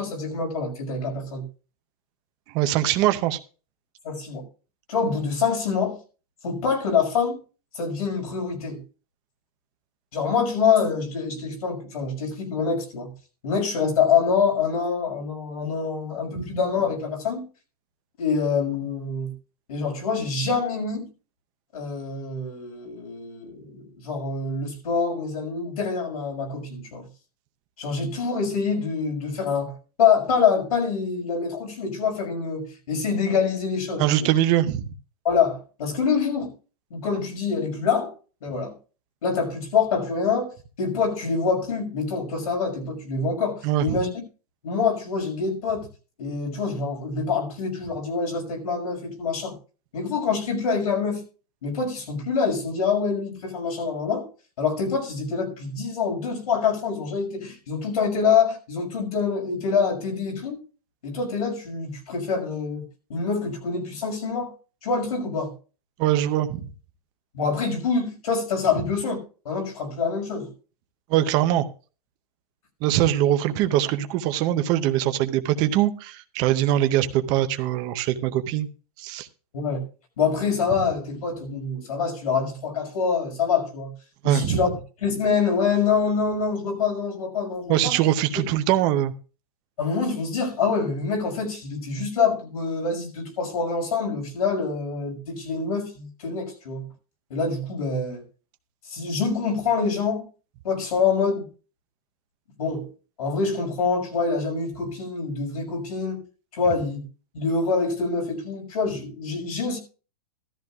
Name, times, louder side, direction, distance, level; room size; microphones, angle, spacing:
voice 1, 0.0-1.5 4.0-4.4 4.9-6.0 6.4-7.4 7.7-8.8 10.1-13.1 13.4-17.5 18.2-19.3 19.7-21.1 21.7-27.1 27.8-34.3 35.2-36.5 36.9-38.1 38.4-38.8 39.2-40.5 40.8-44.1 44.6-45.9 46.2-49.5 49.9-51.2 51.6-54.3 54.6-60.6 61.0-64.5 64.8-65.5 67.3-69.2 69.4-70.5 79.5-79.8 80.2-83.9 84.2-84.7 85.0-87.9 89.8-96.9 97.3-98.2 98.8-100.2 100.6-101.5 102.6-102.9 103.2-106.2 106.5-107.1 107.3-109.8, left 5 dB, 75° left, 5.9 m, -25 dB
voice 2, 2.5-3.4 16.4-16.5 34.0-34.9 43.6-44.0 66.0-66.6 71.1-71.6 72.8-78.7 79.0-79.3 84.2-84.6 87.7-89.1, right 12 dB, 20° right, 0.6 m, -22 dB
14.5 x 13.5 x 2.4 m
supercardioid pair, 175°, 19 cm